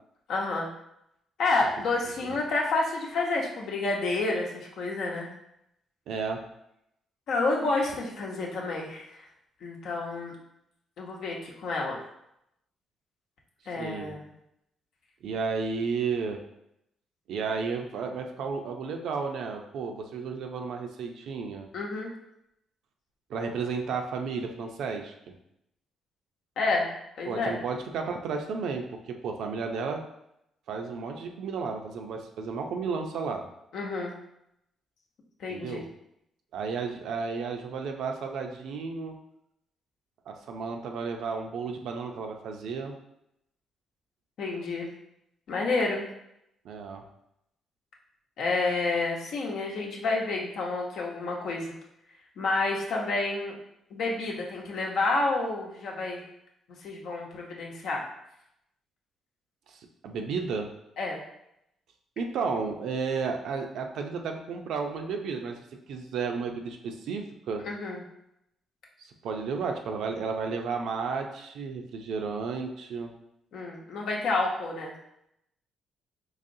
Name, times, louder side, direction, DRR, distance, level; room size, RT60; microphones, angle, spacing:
voice 1, 0.3-0.7 1.4-5.3 7.3-9.2 9.6-10.3 11.0-12.0 13.7-14.3 21.7-22.1 26.6-26.9 27.2-27.6 33.7-34.1 35.4-35.8 44.4-44.9 45.5-46.0 48.4-51.7 52.4-53.5 53.9-56.2 56.8-58.0 61.0-61.2 67.6-68.0 73.5-74.9, left 3 dB, 75° left, -1 dB, 0.8 m, -29 dB
voice 2, 6.1-6.5 13.7-14.1 15.2-16.4 17.3-21.7 23.3-25.1 27.2-30.0 30.7-33.5 35.5-35.9 36.5-39.2 40.3-42.9 46.6-47.0 59.7-60.7 62.2-65.6 65.9-67.7 69.0-73.1, right 5 dB, 75° right, 4 dB, 0.5 m, -33 dB
4.0 x 3.0 x 2.6 m, 0.81 s
cardioid pair, 90°, 0 cm